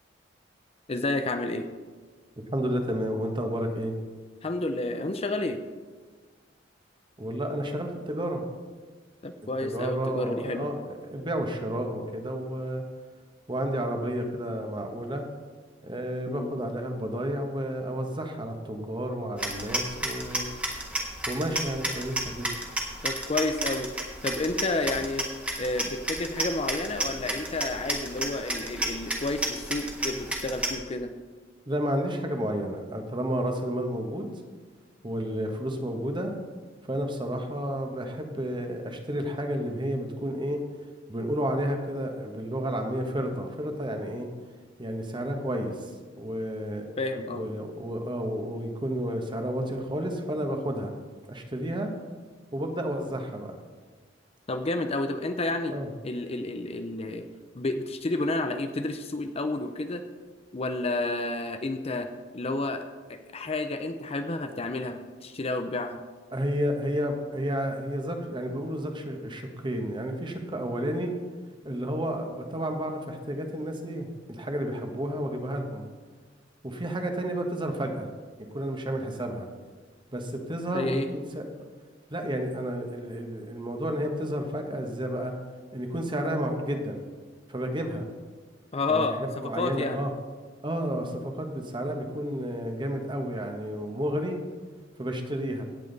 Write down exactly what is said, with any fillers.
ازيك عامل ايه؟ الحمد لله تمام، وانت اخبارك ايه؟ الحمد لله. انت شغال ايه؟ والله انا شغال في التجاره. طب كويس اوي، التجاره التجارة دي حلوة. اه البيع والشراء وكده و... وعندي عربيه كده معقوله. آه باخد عليها البضايع واوزعها على التجار وعلى الناس و... وماشيه يعني كويسه جدا. طب كويس اوي. طب انت يعني آه، بتتجه في حاجة معينة ولا انت عايز اللي هو ال- ال- اللي كويس في السوق اللي بتشتغل فيه كده؟ لا، ما عنديش حاجه معينه، أنا طالما راس المال موجود والفلوس موجوده، فانا بصراحه بحب اشتري الحاجه اللي هي بتكون ايه، بنقولوا عليها كده باللغه العاميه فرطه فرطه، يعني ايه؟ يعني سعرها كويس و... فاهم و... اه. و... آه، ويكون سعرها واطي خالص، فانا باخدها اشتريها وببدا اوزعها بقى. طب جامد اوي. طب انت يعني اه ال ال ال ال بتشتري بناء على ايه؟ بتدرس السوق الاول وكده، ولا انت اللي هو حاجة انت حاببها فبتعملها تشتريها وتبيعها؟ هي هي هي هي زك، يعني بيقولوا زك ش- الشقين، يعني في شق اولاني اللي هو طبعا بعرف احتياجات الناس ايه، الحاجه اللي بيحبوها واجيبها لهم. وفي حاجه تانية بقى بتظهر فجاه، يكون انا مش عامل حسابها بس بتظهر زي ويكون ايه؟ س... لا يعني انا ال- ال- الموضوع ان هي بتظهر فجاه ازاي بقى، ان يكون سعرها معقول جدا فبجيبها. يعني اه، حاجات صفقات معينة يعني. اه اه صفقات بسعرها بيكون آه، جامد قوي يعني ومغري، فبشتريها.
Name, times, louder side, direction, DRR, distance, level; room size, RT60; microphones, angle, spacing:
voice 1, 0.9-1.6 4.4-5.6 9.2-10.7 16.3-16.5 23.0-23.9 24.2-25.3 25.6-31.1 47.0-47.4 54.5-55.7 56.0-57.3 57.5-60.0 60.5-62.1 62.3-66.0 80.7-81.1 88.7-89.2 89.6-90.1, left 2 dB, 30° left, 7 dB, 0.6 m, -30 dB
voice 2, 2.5-4.0 7.2-8.4 9.6-12.8 13.5-15.3 15.8-20.5 21.3-22.5 31.7-34.3 35.0-36.3 36.9-40.6 41.1-44.3 44.8-45.9 46.2-46.9 47.3-50.9 51.3-51.9 52.5-53.6 55.7-55.9 66.3-71.1 71.6-75.9 76.6-78.1 78.5-79.5 80.1-81.5 82.1-85.3 85.7-87.0 87.5-88.1 88.9-90.1 90.6-94.4 95.0-95.6, equal, 25° right, 4 dB, 1.2 m, -31 dB
sound 1, 19.4-30.7, right 1 dB, 5° right, 1.5 m, -32 dB
17.0 x 7.3 x 4.1 m, 1.4 s
head